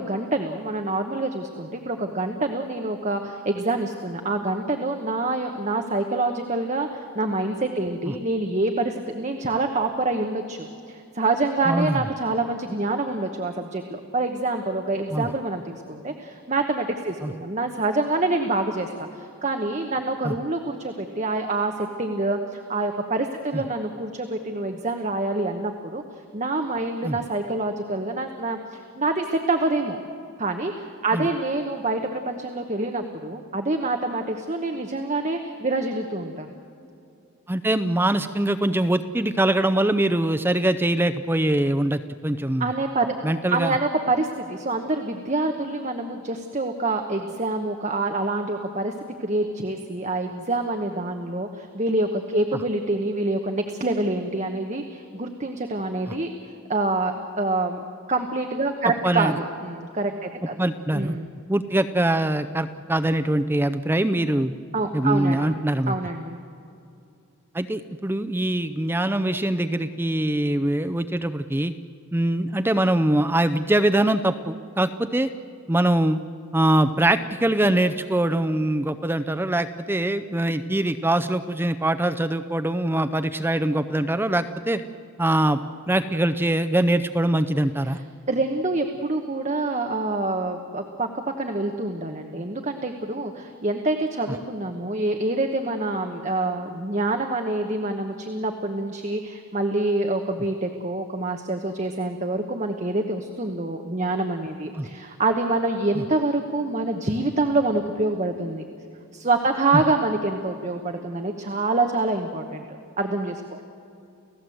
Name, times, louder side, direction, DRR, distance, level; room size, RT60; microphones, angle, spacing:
voice 1, 0.0-26.0 26.3-30.0 30.4-36.5 42.6-43.1 43.5-48.9 49.2-57.8 58.1-60.5 60.9-61.2 64.7-65.5 65.9-66.4 87.9-88.0 88.3-91.1 91.4-108.6 109.1-112.6 113.0-113.6, right 2 dB, 30° right, 5 dB, 1.1 m, -26 dB
voice 2, 11.7-12.0 15.1-15.3 17.2-17.3 20.2-20.3 23.5-23.6 27.0-27.2 31.1-31.3 37.5-42.7 43.2-43.7 56.1-56.2 59.0-59.4 60.6-61.2 61.5-64.5 64.9-66.0 67.5-71.7 72.1-75.3 75.7-76.2 76.5-84.8 85.2-85.6 85.9-88.0 104.7-104.9 106.0-106.1 109.7-109.8, right 1 dB, 10° right, 9 dB, 0.5 m, -23 dB
30.0 x 16.0 x 7.8 m, 2.6 s
head